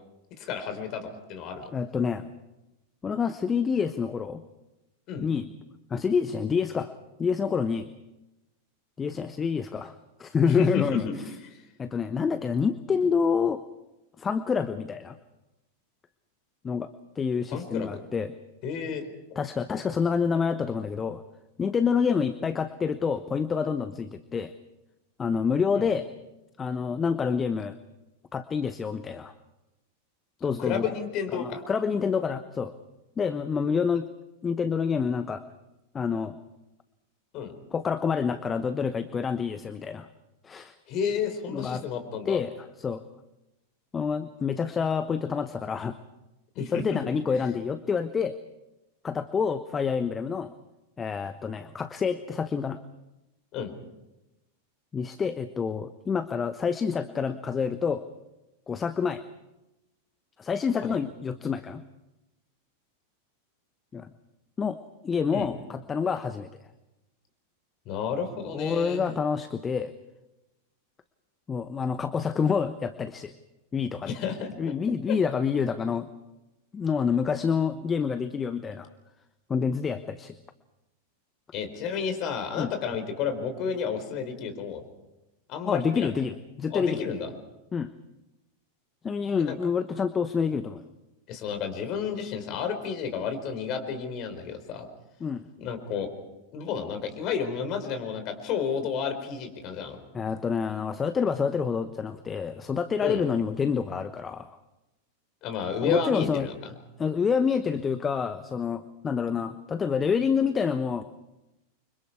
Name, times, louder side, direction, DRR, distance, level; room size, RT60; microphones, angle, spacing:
voice 1, 0.4-1.7 5.1-5.3 10.4-11.0 11.4-11.6 17.5-18.0 18.6-19.0 25.7-25.9 30.6-31.6 37.3-37.5 40.9-42.4 46.5-46.8 53.5-53.7 60.8-61.0 65.3-65.5 67.9-69.1 74.1-74.5 75.1-75.2 81.5-84.8 85.5-86.1 86.7-87.3 89.5-89.6 91.3-94.9 95.6-96.1 96.5-100.0 103.0-103.2 105.4-106.7, left 6 dB, 40° left, 7 dB, 4.4 m, -31 dB
voice 2, 1.7-2.3 3.0-4.4 5.2-5.5 5.9-6.9 7.2-7.9 9.0-9.9 10.2-11.1 11.8-13.6 14.2-15.2 16.6-16.9 17.2-18.3 19.3-21.2 21.6-24.5 25.2-26.1 26.6-27.7 28.3-29.3 30.4-30.8 31.3-32.7 33.2-34.1 34.4-35.4 35.9-36.3 37.7-40.1 40.4-40.7 41.5-41.8 42.3-43.0 43.9-46.0 46.7-48.4 49.0-50.5 51.0-52.8 54.9-58.0 58.7-59.2 60.4-61.8 63.9-64.1 64.6-64.8 65.0-66.5 68.5-69.9 71.5-73.3 73.7-74.1 74.6-76.1 76.7-78.9 79.5-80.3 82.6-82.7 85.6-87.0 87.7-87.9 89.0-90.8 95.2-95.5 100.1-104.6 105.8-106.5 107.0-111.0, left 6 dB, 20° left, 12 dB, 1.0 m, -27 dB
29.5 x 25.0 x 4.8 m, 0.96 s
figure-of-eight pair, 90°, 0 cm